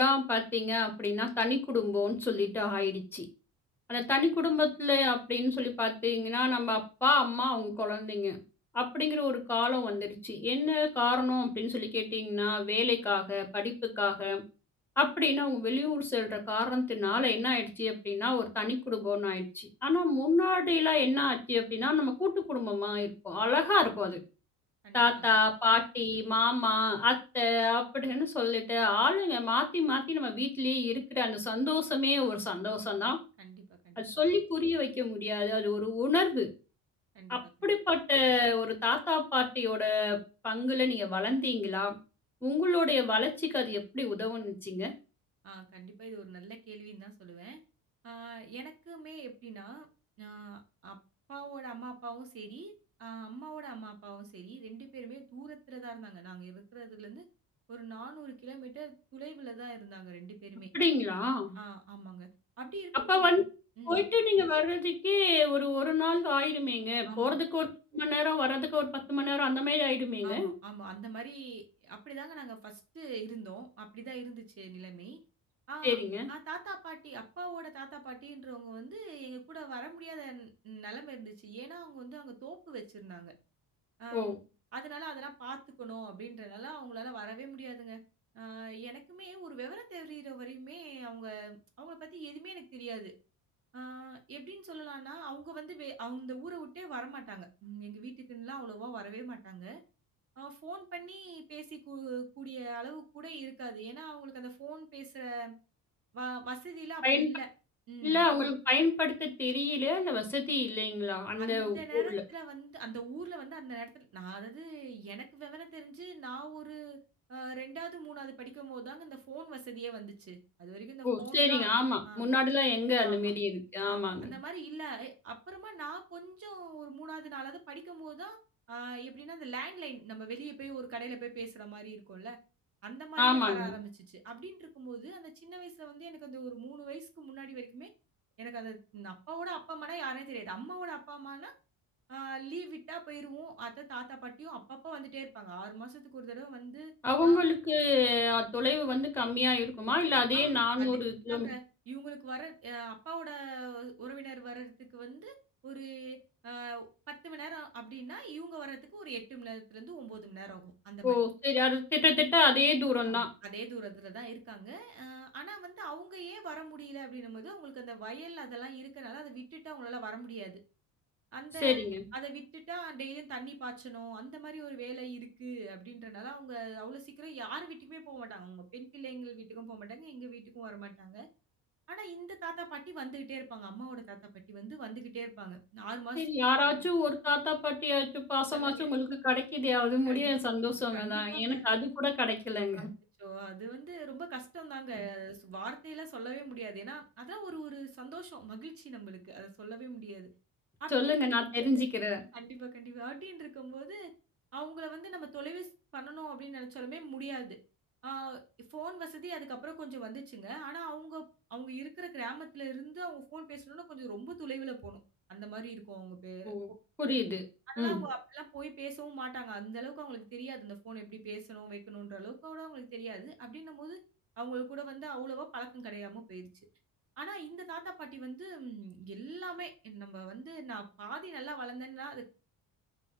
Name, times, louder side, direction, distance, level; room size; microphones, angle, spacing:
voice 1, 0.0-3.3 3.9-8.4 8.7-14.4 15.0-24.2 24.9-33.2 34.0-36.5 37.3-42.0 42.4-44.9 60.7-61.6 63.1-63.4 63.9-67.7 67.9-70.5 75.8-76.3 84.1-84.4 107.0-107.3 108.0-112.2 121.0-124.3 133.2-133.7 147.0-151.5 161.0-163.3 171.6-172.0 186.2-192.9 194.9-195.0 200.9-202.2 216.5-216.7 217.0-217.4 217.8-218.0, left 3 dB, 5° left, 0.5 m, -29 dB
voice 2, 24.8-25.4 33.4-34.2 37.1-37.7 45.4-47.6 48.0-49.9 50.2-51.0 51.3-52.7 53.0-57.2 57.7-60.7 61.5-62.3 62.6-63.4 63.8-64.0 67.0-67.4 70.2-75.2 75.7-76.0 76.3-83.3 84.0-84.4 84.7-88.0 88.3-93.1 93.7-99.8 100.4-105.5 106.1-107.5 107.9-108.2 111.4-117.0 117.3-121.7 122.0-122.3 123.0-123.3 123.8-128.4 128.7-132.4 132.8-137.9 138.4-141.5 142.1-146.9 147.2-147.5 150.3-151.0 151.3-155.4 155.6-156.2 156.4-161.1 163.0-170.6 171.3-171.8 172.1-181.3 181.9-186.3 186.6-186.8 188.5-188.9 190.1-190.4 190.9-191.7 192.7-192.9 193.2-200.3 200.8-201.2 201.6-201.8 202.3-204.1 204.5-207.6 208.0-215.0 215.3-216.5 217.0-217.1 217.7-224.0 224.4-226.5 227.2-232.3, right 4 dB, 40° right, 0.6 m, -43 dB
2.6 x 2.2 x 3.9 m
cardioid pair, 110°, 36 cm